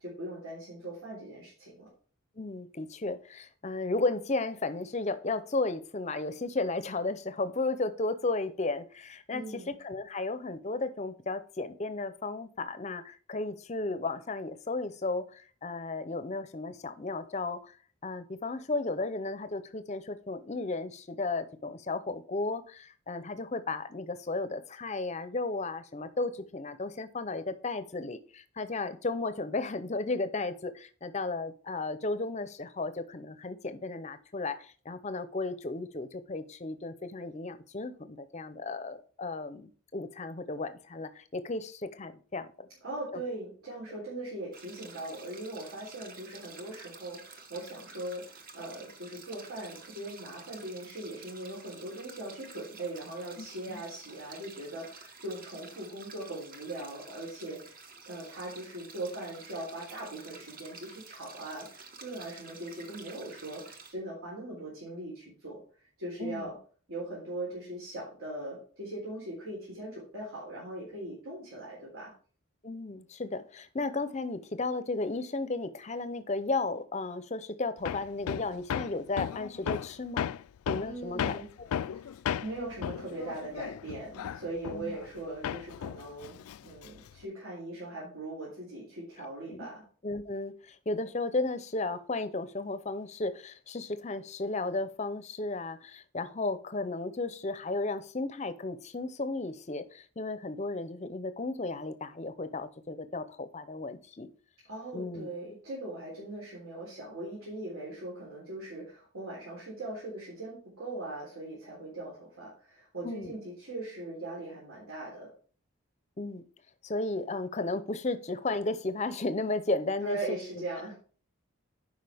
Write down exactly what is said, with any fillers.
就不用担心做饭这件事情了。嗯，的确，嗯，如果你既然反正是要要做一次嘛，有心血来潮的时候，不如就多做一点。那其实嗯。可能还有很多的这种比较简便的方法，那可以去网上也搜一搜，呃，有没有什么小妙招？呃，比方说有的人呢，他就推荐说这种一人食的这种小火锅，嗯，他就会把那个所有的菜呀、肉啊、什么豆制品呐，都先放到一个袋子里，他这样周末准备很多这个袋子，那到了呃周中的时候，就可能很简便的拿出来，然后放到锅里煮一煮，就可以吃一顿非常营养均衡的这样的呃午餐或者晚餐了，也可以试试看这样的。哦，对，这样说真的是也提醒到我了，因为我发现就是很多时候，我想说，呃，就是做饭特别麻烦这件事，也是因为有很多东西要去准备，然后要切啊、洗啊，就觉得这种重复工作很无聊，而且，呃，他就是做饭需要花大部分时间，其实炒啊、炖啊什么这些都没有说真的花那么多精力去做，就是嗯。要有很多就是小的这些东西可以提前准备好，然后也可以动起来，对吧？嗯，是的。那刚才你提到了这个医生给你开了那个药，呃，说是掉头发的那个药，你现在有在按时的吃吗？有没有什么改嗯，善？没有什么特别大的改变，所以我也说就是可能，嗯，去看医生还不如我自己去调理吧。嗯哼，有的时候真的是啊，换一种生活方式，试试看食疗的方式啊，然后可能就是还有让心态更轻松一些，因为很多人就是因为工作压力大，也会导致这个掉头发的问题。哦，嗯。对，这个我还真的是没有想过，一直以为说可能就是我晚上睡觉睡的时间不够啊，所以才会掉头发。我最近嗯。的确是压力还蛮大的。嗯，所以，嗯，可能不是只换一个洗发水那么简单的事对，是这情。样。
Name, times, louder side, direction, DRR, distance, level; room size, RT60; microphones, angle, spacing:
voice 1, 0.0-1.9 9.3-9.7 42.8-57.8 58.0-66.6 66.9-72.1 80.8-81.5 82.4-86.4 86.6-89.8 104.7-115.3 120.0-120.9, right 2 dB, 75° right, -6 dB, 3.5 m, -40 dB
voice 2, 2.4-17.8 18.0-42.7 53.4-53.8 66.2-66.5 72.6-80.3 80.7-81.7 84.7-85.0 89.5-89.7 90.0-104.3 104.9-105.3 113.0-113.3 116.2-116.5 116.8-120.4, left 3 dB, 30° left, 12 dB, 0.6 m, -34 dB
gurgling water in the mountains, 44.5-63.9, right 4 dB, 40° right, 1.0 m, -50 dB
Hammer, 77.8-85.2 85.4-87.2, left 9 dB, 90° left, 0.3 m, -35 dB
12.0 x 5.1 x 3.4 m, 0.43 s
head